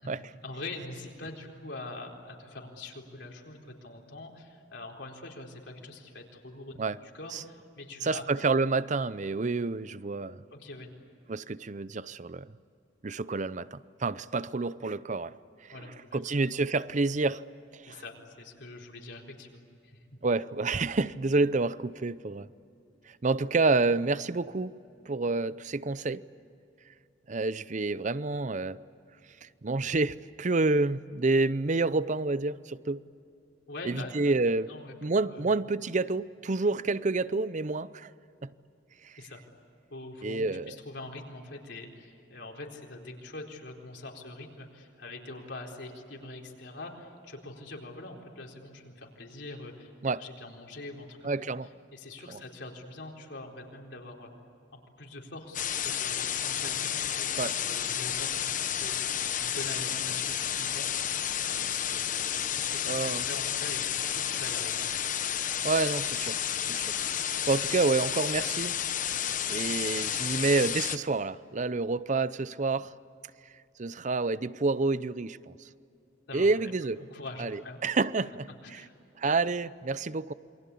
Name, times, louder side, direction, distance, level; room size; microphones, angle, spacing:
voice 1, 0.0-8.2 10.5-10.9 15.7-16.3 17.9-20.1 33.7-34.1 34.7-34.9 35.3-35.5 39.2-39.4 39.9-49.9 50.2-51.3 51.9-54.3 55.0-64.8 76.3-76.5 77.1-77.8 78.6-78.9, left 2 dB, 65° left, 4.1 m, -44 dB
voice 2, 8.0-10.4 11.3-12.5 13.0-15.3 15.7-15.8 16.1-17.4 17.8-18.0 20.2-22.5 23.1-24.7 25.1-26.2 27.3-28.8 29.4-33.0 33.8-34.7 35.0-38.1 38.4-38.5 39.0-39.1 40.2-40.7 50.0-50.2 51.2-51.7 52.3-52.4 57.4-57.6 62.9-63.2 65.6-66.9 67.2-68.7 69.5-72.9 73.8-75.5 76.3-77.0 77.4-78.8 79.2-80.3, right 3 dB, 40° right, 0.6 m, -28 dB
sound 1, 55.5-71.0, left 9 dB, 45° left, 0.9 m, -31 dB
28.0 x 24.0 x 8.5 m
head